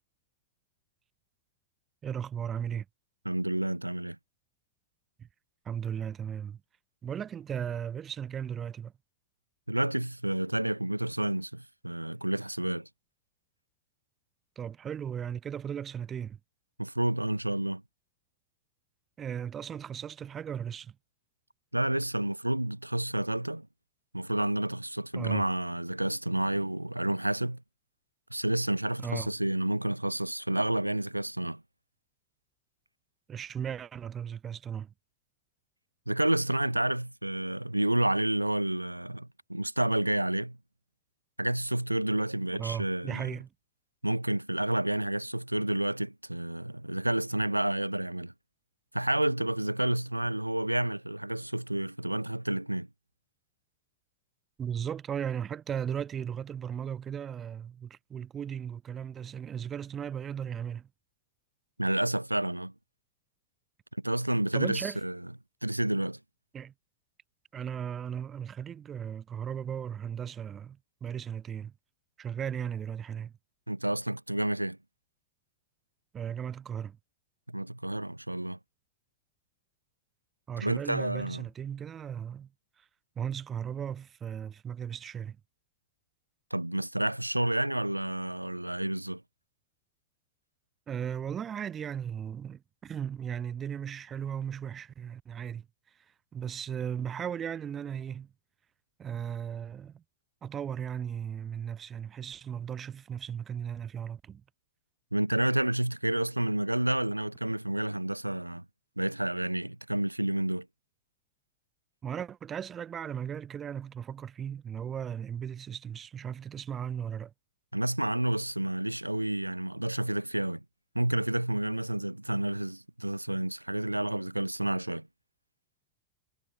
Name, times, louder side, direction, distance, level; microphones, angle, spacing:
voice 1, 2.0-2.8 5.2-5.3 5.6-6.6 7.0-8.9 14.6-16.4 19.2-21.0 25.1-25.4 29.0-29.3 33.3-34.9 42.5-43.5 54.6-60.9 64.5-65.0 66.5-66.7 67.5-71.7 72.2-73.3 76.1-77.0 80.5-82.5 82.8-82.9 83.2-85.4 90.9-95.7 96.3-98.3 99.0-100.0 100.4-104.4 112.0-117.3, right 8 dB, 25° right, 0.8 m, -36 dB
voice 2, 3.2-4.2 9.7-12.9 16.8-17.8 21.7-23.7 24.1-27.6 28.3-31.6 36.1-40.6 41.4-43.3 44.0-48.3 48.9-52.9 61.8-62.7 64.0-65.2 65.6-66.2 73.7-74.8 77.5-78.6 80.6-81.4 86.5-89.2 105.1-108.6 109.0-110.7 117.7-120.6 120.9-125.1, right 1 dB, 85° right, 1.2 m, -30 dB
figure-of-eight pair, 90°, 0 cm